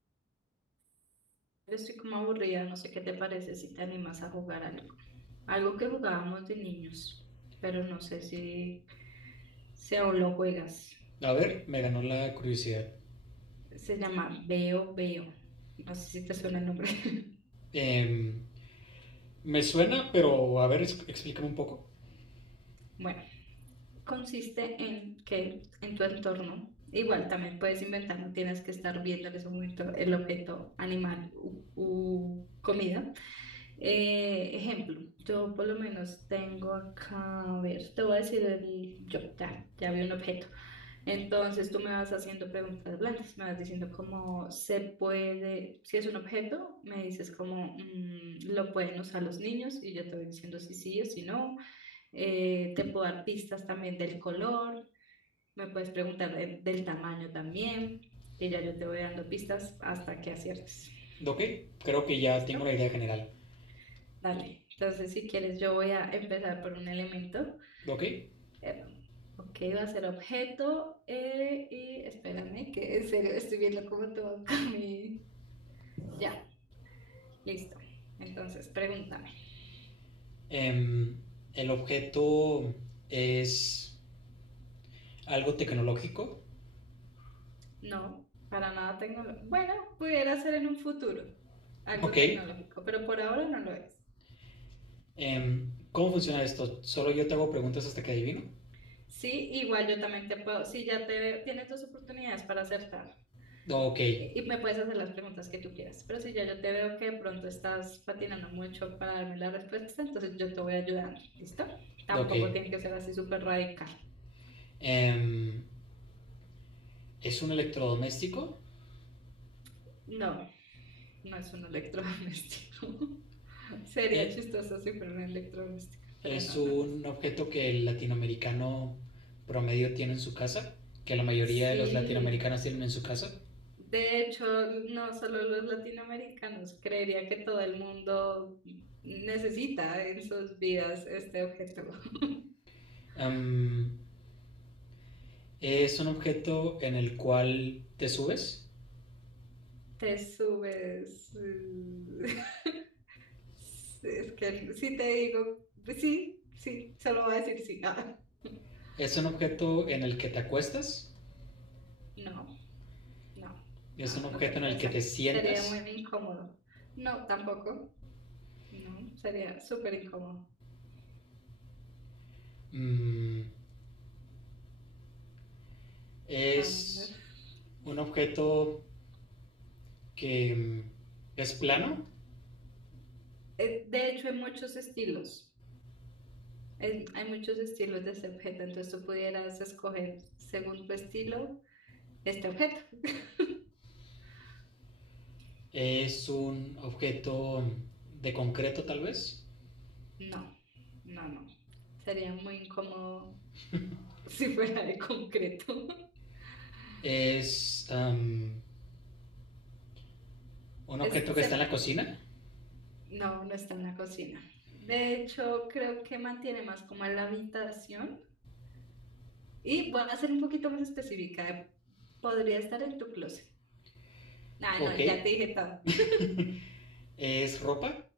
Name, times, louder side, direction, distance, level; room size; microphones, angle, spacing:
voice 1, 1.7-4.8 5.5-7.1 7.6-8.7 9.1-9.4 9.8-10.9 13.7-15.3 15.9-17.3 23.0-23.4 24.1-25.5 25.8-26.6 26.9-54.8 55.6-57.9 58.4-61.2 62.5-62.6 63.8-63.9 64.2-64.5 64.8-67.9 68.6-68.9 69.5-75.1 76.0-76.4 77.5-77.6 78.2-79.9 87.8-88.2 88.5-91.3 91.9-93.8 99.1-103.0 104.2-111.7 112.1-113.9 120.1-120.8 121.2-123.1 123.5-125.8 126.2-126.8 131.7-132.4 133.8-142.5 143.2-143.4 150.0-152.8 153.1-153.2 154.0-155.5 155.8-156.3 156.6-158.1 158.4-158.5 158.9-159.0 162.2-162.5 163.4-163.5 164.0-164.8 165.3-166.4 167.0-167.8 168.7-170.4 176.6-177.5 183.6-185.4 186.8-190.2 190.5-191.5 192.2-193.6 194.3-194.5 200.2-200.5 201.0-201.5 202.0-203.3 204.3-206.0 206.4-207.1 211.0-211.1 211.4-211.5 213.1-214.5 214.7-218.1 219.6-221.6 222.2-223.4 224.6-226.2, right 2 dB, 90° right, 4.3 m, -35 dB
voice 2, 11.2-12.9 17.7-18.5 18.9-19.0 19.4-21.8 61.2-61.6 61.8-63.2 67.8-68.2 80.5-81.2 81.5-82.8 83.1-83.9 85.3-86.3 91.9-92.5 95.2-95.6 95.9-98.5 103.7-104.2 112.1-112.5 114.8-115.6 117.2-118.5 124.1-124.3 126.2-129.0 129.5-130.7 131.1-133.4 143.2-143.9 145.6-147.7 148.0-148.6 159.0-161.0 164.0-165.7 172.7-173.5 176.3-177.1 177.8-178.7 180.2-180.9 181.4-182.1 195.7-197.8 198.1-199.3 203.5-204.1 207.0-208.6 210.9-212.2 224.8-225.2 225.8-226.8 227.2-227.9, left 1 dB, 30° left, 3.1 m, -31 dB
16.0 x 10.5 x 4.5 m
head